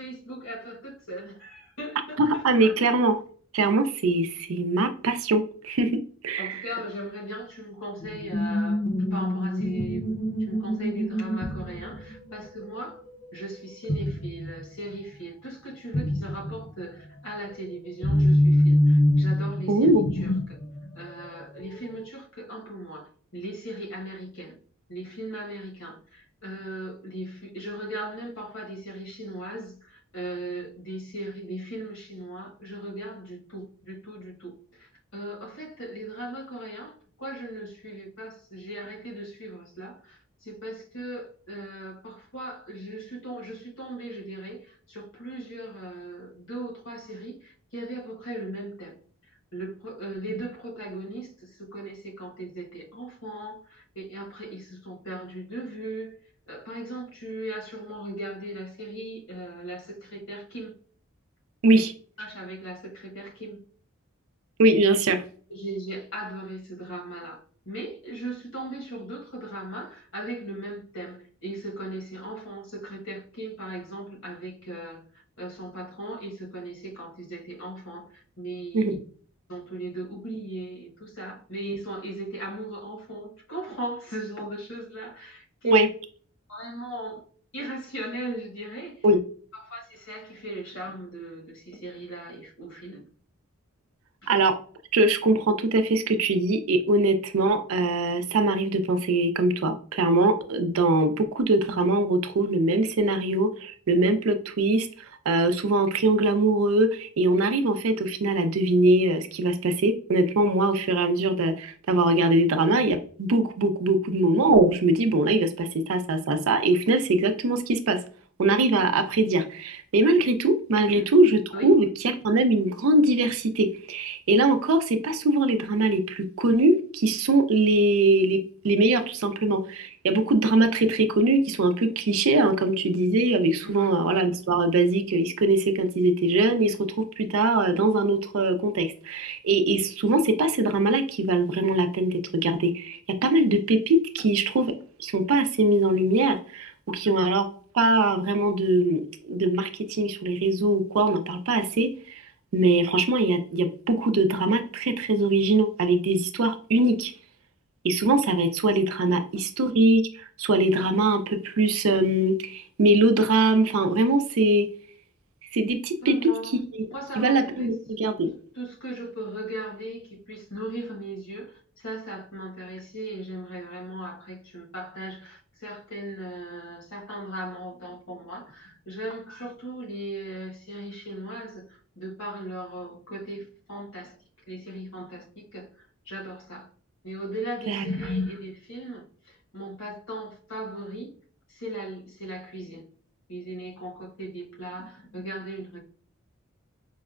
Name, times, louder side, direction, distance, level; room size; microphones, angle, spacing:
voice 1, 0.0-2.7 6.4-8.8 9.1-10.2 10.5-13.0 13.3-24.6 24.9-48.9 49.5-56.1 56.5-60.7 62.2-63.6 65.5-75.0 75.4-79.0 79.5-85.8 86.5-87.2 87.5-89.0 89.5-93.0 94.2-94.3 120.8-121.1 121.5-121.7 133.6-133.9 159.0-159.2 166.0-166.5 166.9-167.7 168.2-184.1 184.5-185.7 186.0-186.7 187.0-191.1 191.5-192.8 193.3-195.8, right 1 dB, 65° left, 1.1 m, -38 dB
voice 2, 2.2-3.1 3.5-5.9 6.2-6.6 19.7-20.0 61.6-61.9 64.6-65.2 78.7-78.9 85.6-85.9 89.0-89.2 94.3-94.5 94.9-104.9 105.3-118.0 118.4-121.9 122.2-128.4 128.6-144.7 145.0-147.5 147.7-149.0 149.3-152.2 152.5-157.1 157.8-160.0 160.4-164.7 165.5-166.3 167.2-168.3 187.7-187.9, right 2 dB, 85° right, 0.5 m, -22 dB
sound 1, 8.0-13.6 13.9-14.6 14.9-15.0 15.9-16.7 17.5-20.9 21.6-22.0, left 1 dB, 35° left, 0.5 m, -25 dB
4.6 x 2.1 x 2.4 m
head